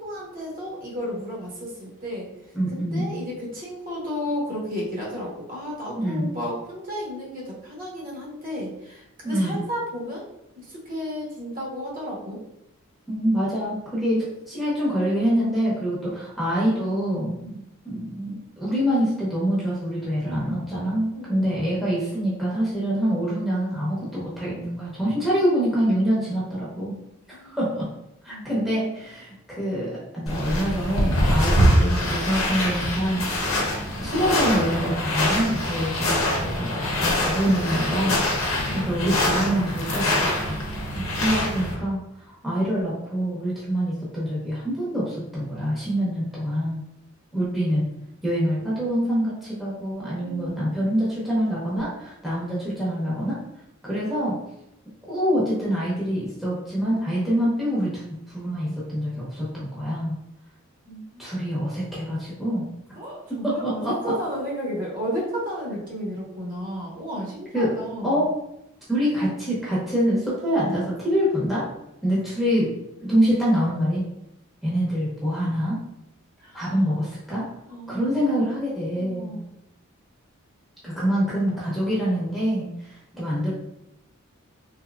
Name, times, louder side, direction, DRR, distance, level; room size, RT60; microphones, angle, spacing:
voice 1, 0.0-10.2 10.6-12.4 16.0-16.2 17.4-17.6 21.1-21.5 27.3-27.6 28.3-28.5 38.5-39.0 50.1-50.9 60.8-61.3 62.9-68.3 76.4-76.8 77.7-78.6 78.9-79.4, equal, 40° right, -4 dB, 0.9 m, -33 dB
voice 2, 2.5-3.1 6.0-6.3 9.2-9.6 13.1-17.4 17.8-26.9 27.4-27.9 28.2-33.5 34.0-38.2 38.7-40.6 41.0-42.0 42.3-46.8 47.3-47.9 48.2-53.4 53.8-54.4 55.1-60.2 61.2-62.7 63.4-64.1 67.5-67.7 68.0-68.3 68.9-71.7 72.0-72.7 73.0-74.0 74.6-75.8 76.5-77.4 77.9-79.3 80.8-83.5, equal, ahead, -9 dB, 0.9 m, -25 dB
sound 1, 30.3-41.7, left 1 dB, 70° left, 0.8 m, -24 dB
3.6 x 2.7 x 2.3 m, 0.83 s
head